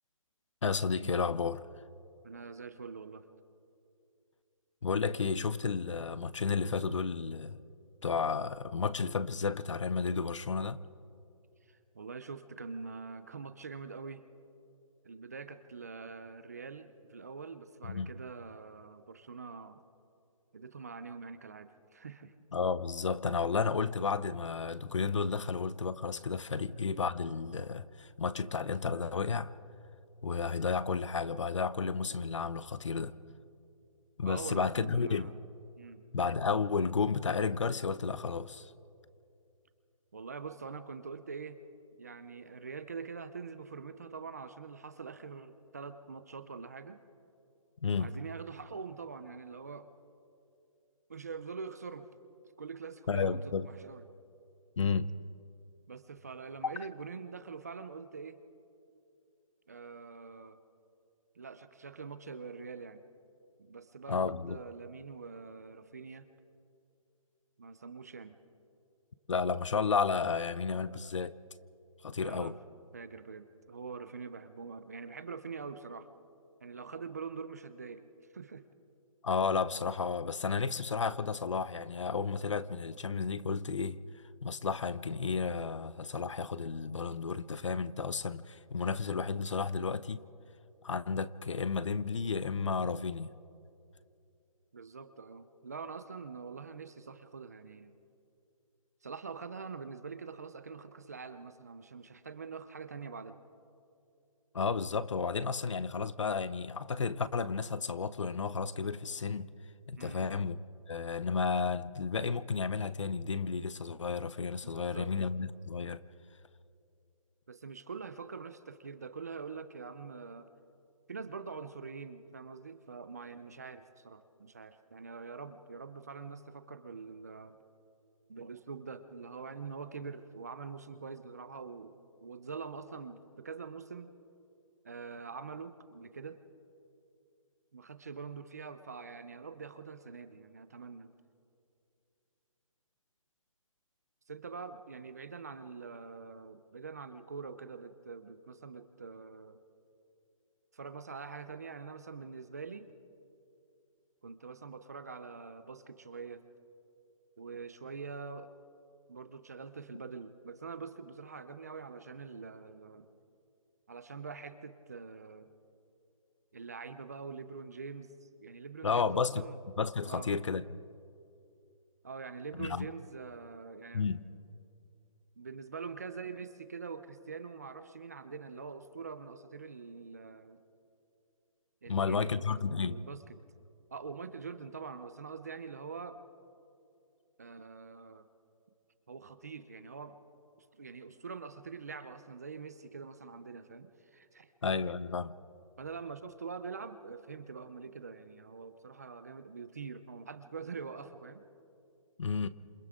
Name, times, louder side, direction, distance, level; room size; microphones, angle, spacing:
voice 1, 0.6-1.6 4.8-7.6 8.0-10.8 17.8-18.1 22.5-29.5 30.2-33.1 34.2-35.3 36.1-38.7 47.8-48.1 53.1-53.7 54.8-55.1 56.6-56.7 64.1-64.6 69.3-71.4 72.0-72.5 79.2-84.0 84.4-90.2 90.8-93.3 104.5-109.5 109.9-110.6 110.9-116.0 168.8-169.4 169.8-170.6 172.6-172.9 173.9-174.2 181.9-183.0 194.6-195.3 202.2-202.5, left 5 dB, 60° left, 0.7 m, -32 dB
voice 2, 2.2-3.3 11.7-14.2 15.0-19.8 20.5-22.3 34.2-35.3 35.8-36.0 40.1-41.6 42.0-47.0 48.0-49.9 51.1-52.1 52.6-54.0 55.9-58.4 59.7-60.6 61.4-63.0 63.6-66.3 67.6-68.3 72.2-72.5 72.9-76.1 76.6-78.0 78.3-78.7 94.7-97.9 99.0-103.4 110.0-110.3 114.6-115.1 117.5-120.5 121.1-127.6 128.3-134.1 134.8-136.4 137.7-141.1 144.3-149.6 150.7-152.9 154.2-156.4 157.4-158.5 159.1-163.1 163.9-165.5 166.5-169.6 170.1-170.3 172.0-174.1 175.4-180.6 181.8-183.4 183.9-186.2 187.4-188.3 189.1-190.2 190.7-194.5 195.8-201.4, right 5 dB, 30° right, 0.6 m, -44 dB
28.5 x 27.5 x 3.7 m
hypercardioid pair, 180°, 18 cm